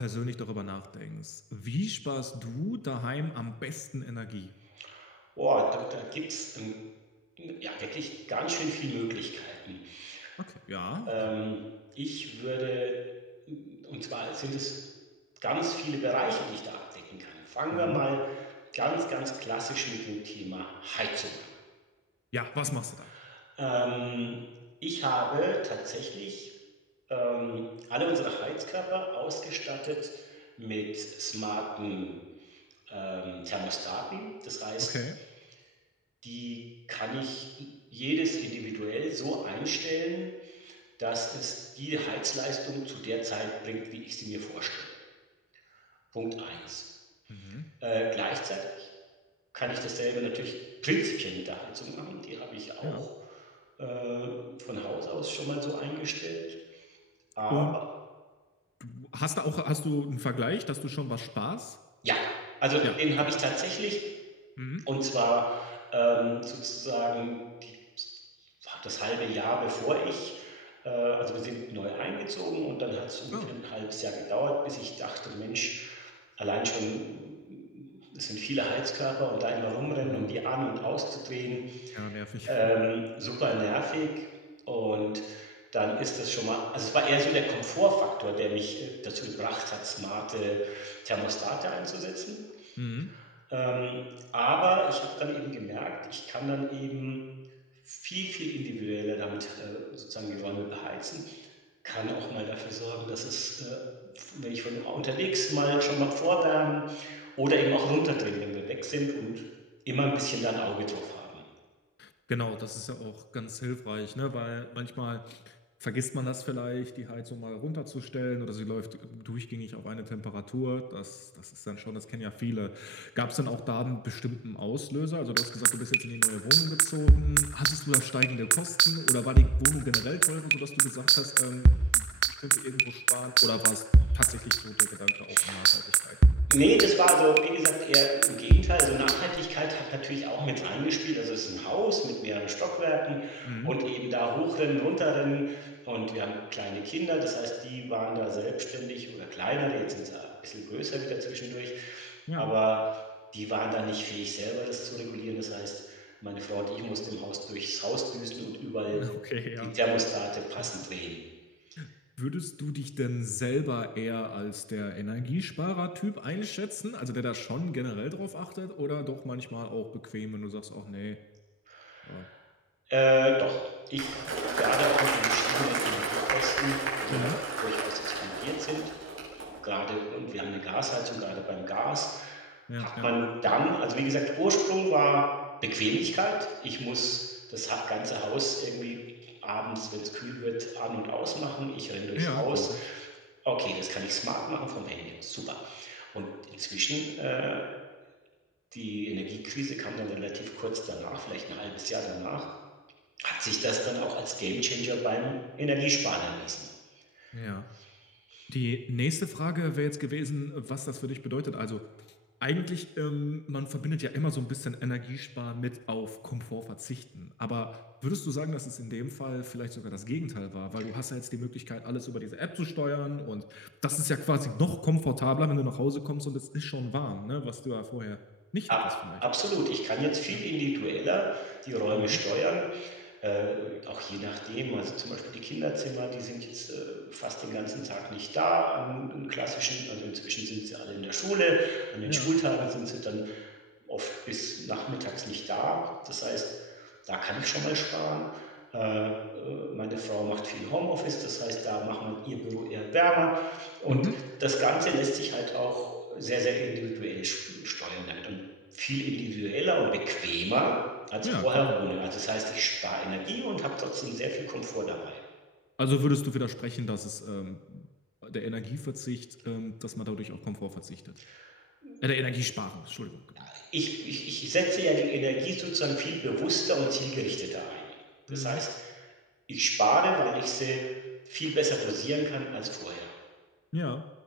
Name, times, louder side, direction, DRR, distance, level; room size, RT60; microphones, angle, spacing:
voice 1, 0.0-4.5 10.4-11.3 17.7-18.0 22.3-23.1 34.9-35.2 47.3-47.7 52.8-53.0 57.5-57.8 58.8-61.8 62.8-62.9 63.2-63.3 64.6-64.9 73.3-73.6 80.0-80.4 81.9-82.6 92.8-93.1 112.0-115.6 115.8-131.7 131.9-132.0 132.4-133.8 134.1-136.2 143.4-143.7 152.3-152.5 158.9-159.7 160.6-160.7 161.8-161.9 162.2-171.2 172.1-172.3 177.1-177.4 182.7-183.1 192.2-192.8 207.3-207.7 208.5-211.9 212.4-228.2 228.5-228.7 229.0-229.2 231.9-232.2 242.0-242.3 253.9-254.1 261.2-261.8 265.8-267.8 268.2-271.1 272.0-273.5 278.3-278.6 283.7-284.1, left 2 dB, 55° left, 11 dB, 1.2 m, -33 dB
voice 2, 4.8-6.7 7.4-10.4 11.1-11.6 12.0-12.9 13.5-14.9 15.4-21.5 23.1-24.4 24.8-26.5 27.1-27.6 27.9-32.2 32.5-32.6 32.9-34.9 36.2-36.6 36.9-45.0 46.1-46.8 47.3-47.5 47.8-48.9 49.5-50.5 50.8-56.4 56.7-56.8 57.4-57.6 62.0-62.2 62.6-64.0 64.9-67.7 68.0-68.1 68.6-76.1 76.4-82.2 82.5-84.3 84.7-92.8 93.1-94.0 94.3-97.2 97.9-101.5 101.8-103.8 104.2-109.4 109.9-111.4 135.3-135.7 136.5-153.0 153.3-159.0 159.7-161.2 161.7-161.8 171.7-172.4 172.9-173.6 173.9-174.3 174.5-176.8 177.0-178.8 179.3-185.2 185.6-193.1 193.4-197.6 198.7-202.5 203.2-206.7 207.2-207.4 207.7-207.9 208.3-208.5 228.7-228.8 229.2-243.5 243.9-245.8 246.0-258.4 258.7-260.8 261.1-265.2 271.2-271.6 271.8-272.0 273.4-278.0 278.3-279.1 279.5-281.0 281.3-283.1, right 2 dB, 35° right, 2 dB, 6.0 m, -31 dB
sound 1, 125.4-135.1 135.4-139.4, right 6 dB, 55° right, 1.0 m, -20 dB
Applause, 174.0-179.5, right 3 dB, 85° right, 7.8 m, -30 dB
27.0 x 24.0 x 6.0 m, 1.3 s
head